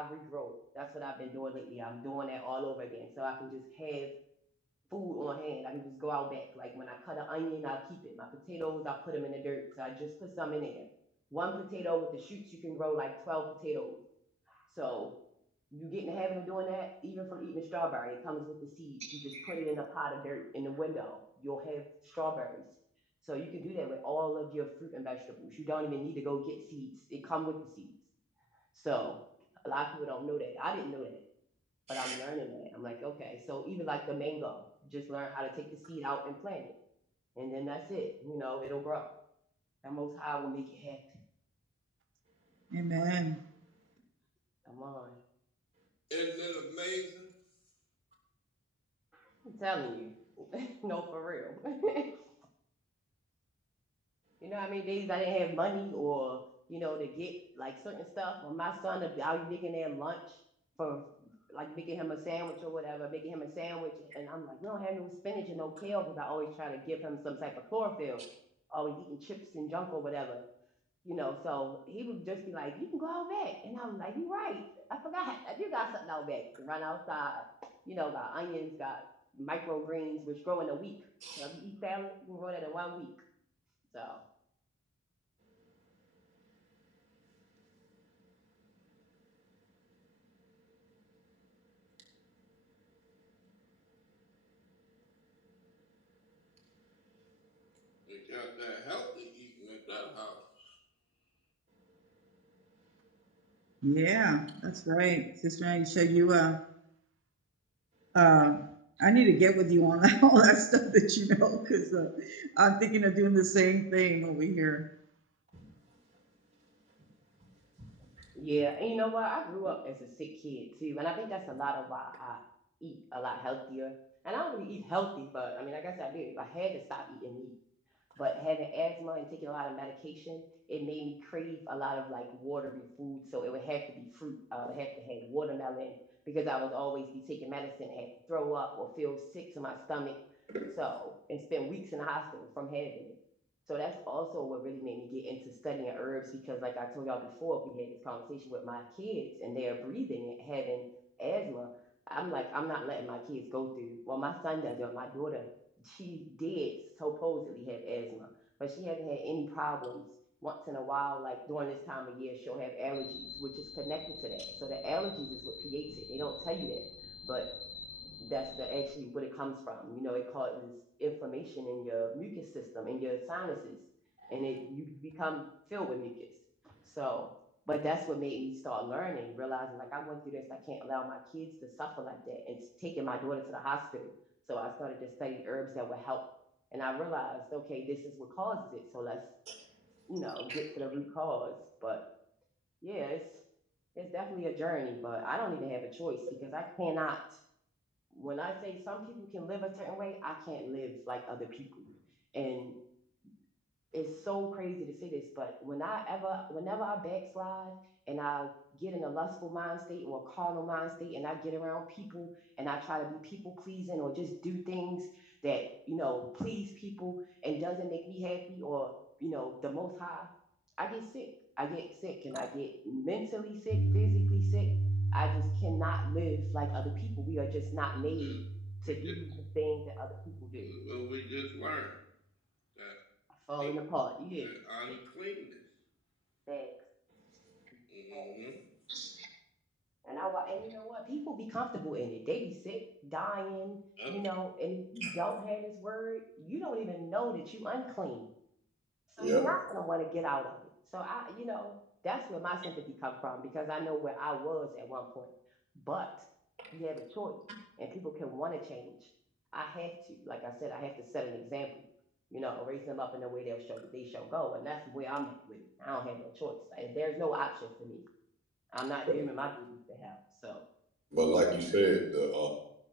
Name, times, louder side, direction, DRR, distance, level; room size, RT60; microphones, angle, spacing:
voice 1, 0.0-4.2 4.9-10.9 11.3-14.0 14.5-15.1 15.7-22.6 23.2-27.9 28.7-29.2 29.6-31.2 31.9-34.6 34.9-36.7 37.4-39.1 39.8-41.0 44.6-45.1 49.1-50.1 50.4-52.2 54.4-56.4 56.7-60.4 60.8-68.2 68.7-70.4 71.0-77.4 77.9-79.0 79.3-80.9 81.4-83.1 83.9-84.2 118.3-122.4 122.8-127.5 128.2-136.0 136.3-140.2 140.8-143.1 143.7-150.9 151.2-151.7 152.1-155.5 155.8-158.3 158.6-160.1 160.4-166.9 167.2-167.5 168.2-173.8 174.3-176.3 176.8-177.3 177.7-184.1 184.5-186.3 186.7-189.3 190.1-192.1 192.8-193.3 194.0-197.4 198.1-201.9 202.3-202.8 203.9-207.7 208.1-208.5 208.8-220.3 220.8-224.7 225.1-228.4 228.8-230.1 230.4-230.7 233.5-234.5 236.5-236.8 238.1-238.3 240.0-243.8 244.1-248.3 249.2-251.8 252.0-255.3 255.9-256.2 256.7-257.4 257.8-259.1 259.5-261.8 262.3-268.0 268.7-270.6, right 1 dB, 5° right, -1 dB, 1.1 m, -39 dB
voice 2, 19.1-19.5 31.9-32.1 81.2-81.5 117.8-117.9 140.5-140.7 174.2-174.4 190.5-190.6 238.9-239.3 245.0-245.1 249.2-249.4 256.6-256.7 269.1-269.2 271.1-272.5, right 2 dB, 30° right, 1 dB, 3.0 m, -31 dB
voice 3, 42.7-43.4 103.8-106.6 108.1-108.6 109.0-114.8, right 4 dB, 60° right, 9 dB, 0.6 m, -25 dB
voice 4, 46.1-47.3 98.1-100.8 228.2-228.4 230.6-232.0 232.8-233.0 233.6-233.7 234.4-235.6 237.9-238.6 244.0-244.1, equal, 25° left, -1 dB, 3.0 m, -42 dB
Even lower pitch mosquito sound, 162.9-168.9, left 5 dB, 80° left, 3.0 m, -46 dB
Piano, 223.7-231.8, right 2 dB, 50° left, 2.0 m, -34 dB
15.0 x 6.5 x 6.2 m, 0.67 s
head